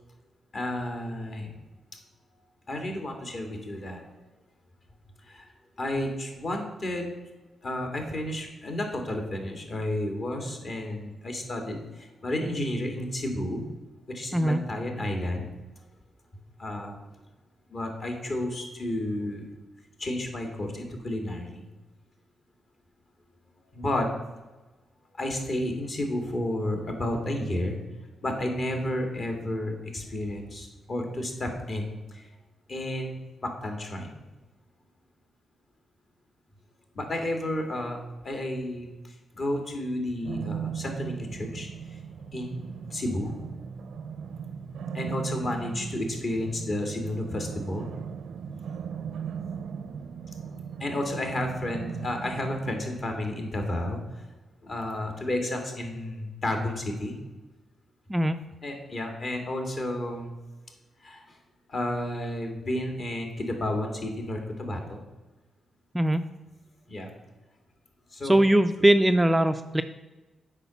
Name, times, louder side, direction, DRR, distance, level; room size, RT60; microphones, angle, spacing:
voice 1, 0.5-1.5 2.7-4.0 5.3-5.5 5.8-7.1 7.6-13.6 14.1-15.5 16.6-17.0 17.7-19.5 20.0-21.7 23.7-24.1 25.1-27.8 28.2-32.3 32.7-34.1 36.9-42.0 42.3-43.4 44.9-47.9 50.8-54.0 54.6-57.1 58.6-60.3 61.0-61.4 61.7-65.0 66.9-67.1 68.1-68.4, left 1 dB, 45° left, 3 dB, 2.3 m, -31 dB
voice 2, 14.3-14.6 58.1-58.4 65.9-66.3 68.2-69.8, right 1 dB, 10° right, 8 dB, 0.4 m, -21 dB
sound 1, 40.2-52.6, right 7 dB, 85° right, 0.6 m, -38 dB
8.2 x 5.3 x 7.0 m, 1.1 s
cardioid pair, 105°, 0 cm